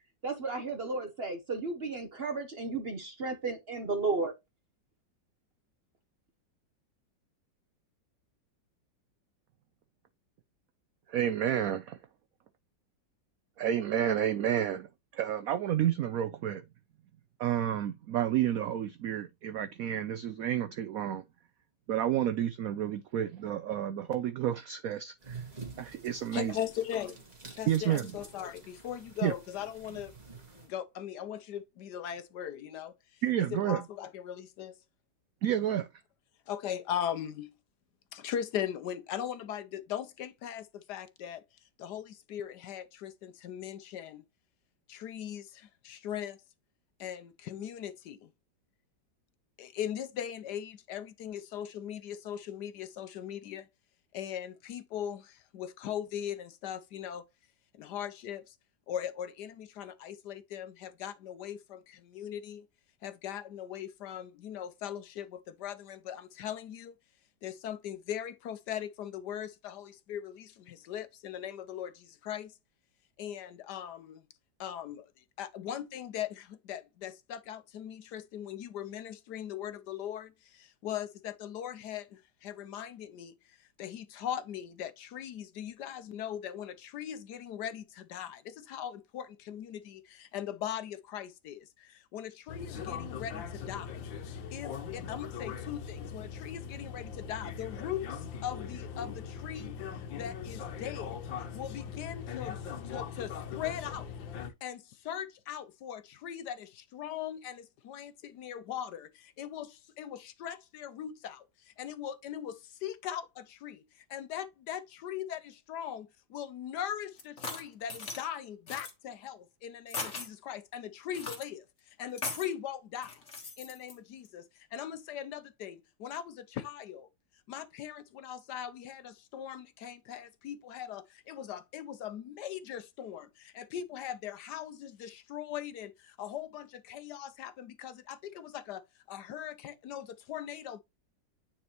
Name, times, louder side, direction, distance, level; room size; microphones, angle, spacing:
voice 1, 0.2-4.3, right 3 dB, 45° right, 0.8 m, -33 dB
voice 2, 11.1-12.0 13.6-14.9 15.1-16.6 17.4-21.2 21.9-25.4 25.8-26.6 27.7-28.1 29.2-29.3 33.2-33.8 35.4-35.9, right 10 dB, 85° right, 0.7 m, -30 dB
sound 1, 25.2-30.7, right 4 dB, 20° right, 1.8 m, -48 dB
voice 3, 26.3-27.2 27.5-30.1 30.5-34.8 36.5-37.5 38.1-41.4 41.8-44.2 44.9-46.4 47.0-48.3 49.6-53.7 54.1-57.3 57.7-58.6 58.9-62.7 63.0-67.0 67.4-72.5 73.2-74.2 74.6-75.1 75.4-104.1 104.6-123.2 123.6-127.1 127.5-138.8 139.1-140.8, left 10 dB, 70° left, 1.2 m, -40 dB
sound 2, 92.5-104.5, left 7 dB, 90° left, 1.6 m, -40 dB
sound 3, 117.2-118.2 118.7-118.9 119.9-120.3 121.1-121.4 122.2-122.5 123.0-123.9, left 3 dB, 40° left, 1.8 m, -39 dB
9.3 x 4.3 x 2.9 m
omnidirectional pair, 2.0 m